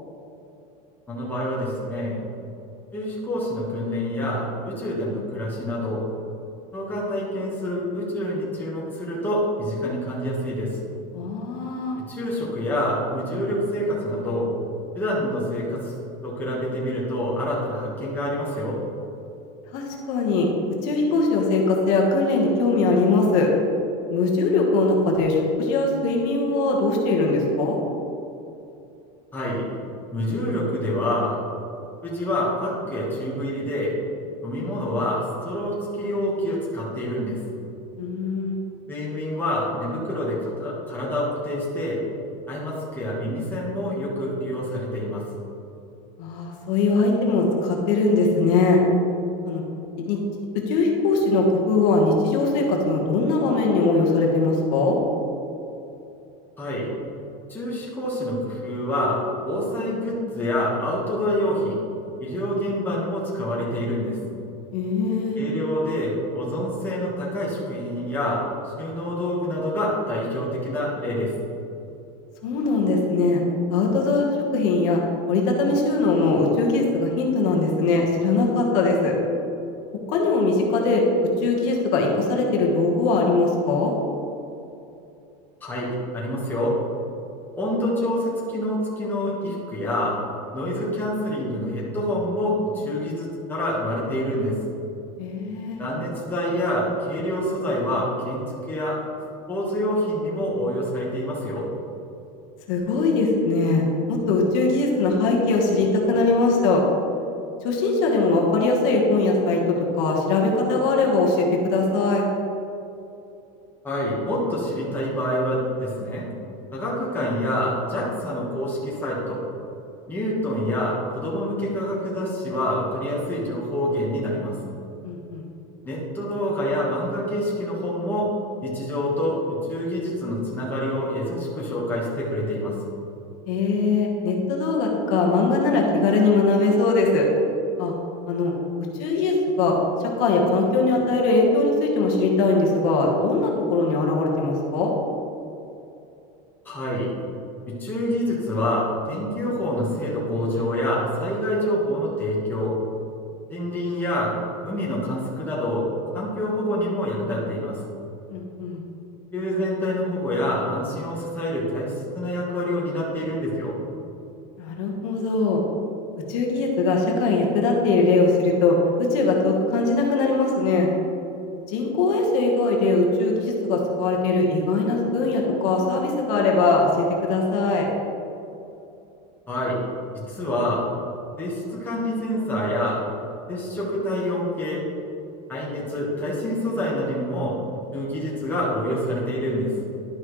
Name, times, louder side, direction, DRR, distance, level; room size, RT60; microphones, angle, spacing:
voice 1, 1.1-2.2 2.9-6.1 6.7-10.8 12.0-14.5 14.9-15.9 16.2-18.8 29.3-29.7 30.1-31.4 32.0-33.9 34.4-37.4 38.9-42.0 42.5-45.2 56.6-56.9 57.5-61.8 62.2-64.2 65.4-71.3 85.6-86.8 87.6-90.2 90.5-94.6 95.8-99.0 99.5-101.7 113.8-116.3 116.7-119.4 120.1-124.6 125.8-128.3 128.6-132.8 146.6-147.1 147.7-152.8 153.5-154.4 154.6-155.9 156.1-157.8 159.3-163.8 179.5-179.8 180.1-180.9 181.4-183.1 183.5-184.8 185.5-187.6 187.9-189.7, left 1 dB, 10° left, -6 dB, 1.4 m, -26 dB
voice 2, 11.1-12.0 19.7-20.5 20.8-23.5 24.1-27.8 38.0-38.6 46.2-48.8 49.4-49.6 50.0-50.2 50.7-55.0 64.7-65.4 72.4-73.4 73.7-74.3 74.5-75.0 75.3-79.1 80.1-81.0 81.4-83.9 95.2-95.8 102.7-106.8 107.6-109.6 109.9-112.2 125.0-125.4 133.5-137.3 137.8-137.9 138.3-138.5 139.0-139.7 140.2-144.9 158.3-158.8 164.6-165.6 166.3-170.9 171.7-177.9, left 3 dB, 60° left, -1 dB, 1.4 m, -21 dB
11.5 x 5.7 x 3.2 m, 2.8 s
supercardioid pair, 165°, 20 cm